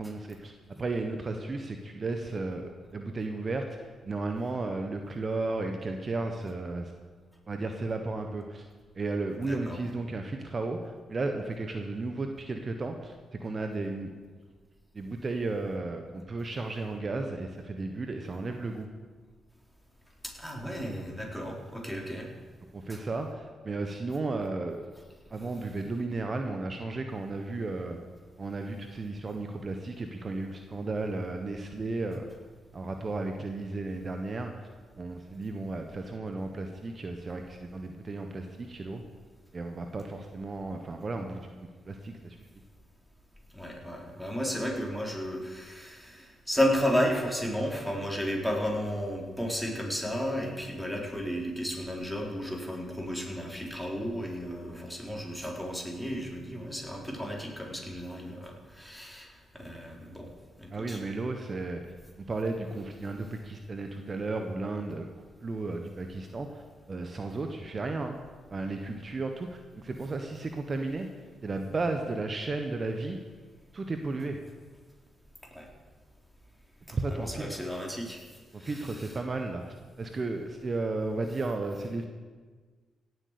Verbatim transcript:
commencer. Après, il y a une autre astuce, c'est que tu laisses euh, la bouteille ouverte. Normalement, euh, le chlore et le calcaire, se- on va dire, s'évaporent un peu. Et euh, le- oui, on D'accord. utilise donc un filtre à eau. Mais là, on fait quelque chose de nouveau depuis quelques temps. C'est qu'on a des, des bouteilles euh, qu'on peut charger en gaz et ça fait des bulles et ça enlève le goût. Ah ouais, d'accord. Ok, ok. Donc on fait ça. Mais euh, sinon, euh, avant on buvait de l'eau minérale, mais on a changé quand on a vu, euh, quand on a vu toutes ces histoires de microplastiques et puis quand il y a eu le scandale euh, Nestlé euh, en rapport avec l'Elysée l'année dernière, on s'est dit bon, bah, de toute façon l'eau en plastique, euh, c'est vrai que c'est dans des bouteilles en plastique chez l'eau et on va pas forcément, enfin voilà, on bout du plastique, ça suffit. Ouais, ouais. Bah, moi, c'est vrai que moi, je, ça me travaille forcément. Enfin, moi, j'avais pas vraiment pensé comme ça. Et puis bah, là, tu vois, les, les questions d'un job où je fais une promotion d'un filtre à eau. Et euh, forcément, je me suis un peu renseigné. Et je me dis, ouais, c'est un peu dramatique comme ce qui nous arrive. Euh, bon, Ah oui, non, écoute. mais l'eau, c'est. On parlait du conflit indo-pakistanais tout à l'heure, ou l'Inde, l'eau euh, du Pakistan. Euh, sans eau, tu fais rien, hein. Enfin, les cultures, tout. Donc c'est pour ça, si c'est contaminé, c'est la base de la chaîne de la vie, tout est pollué. Ouais. C'est pour ça, Ah non, ton c'est vrai que c'est filtre, dramatique. ton filtre, c'est pas mal, là. Parce que c'est, euh, on va dire, euh, c'est des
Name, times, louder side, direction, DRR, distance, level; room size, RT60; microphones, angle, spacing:
voice 1, 0.0-6.9 7.5-8.6 8.9-13.1 13.4-14.1 14.9-18.9 22.7-24.8 25.3-28.0 28.4-32.3 32.7-34.7 35.0-39.0 39.5-42.4 60.7-61.8 62.3-65.1 65.4-66.6 66.9-68.2 68.5-71.1 71.4-73.2 73.7-74.4 76.9-77.6 78.5-82.0, right 3 dB, 40° right, 5 dB, 1.3 m, -34 dB
voice 2, 9.4-9.8 20.4-22.3 22.9-23.0 43.5-60.3 60.6-61.0 75.5-75.7 77.1-78.2 78.6-79.1, equal, ahead, -1 dB, 4.4 m, -33 dB
17.0 x 8.1 x 6.8 m, 1.5 s
hypercardioid pair, 40°, 0 cm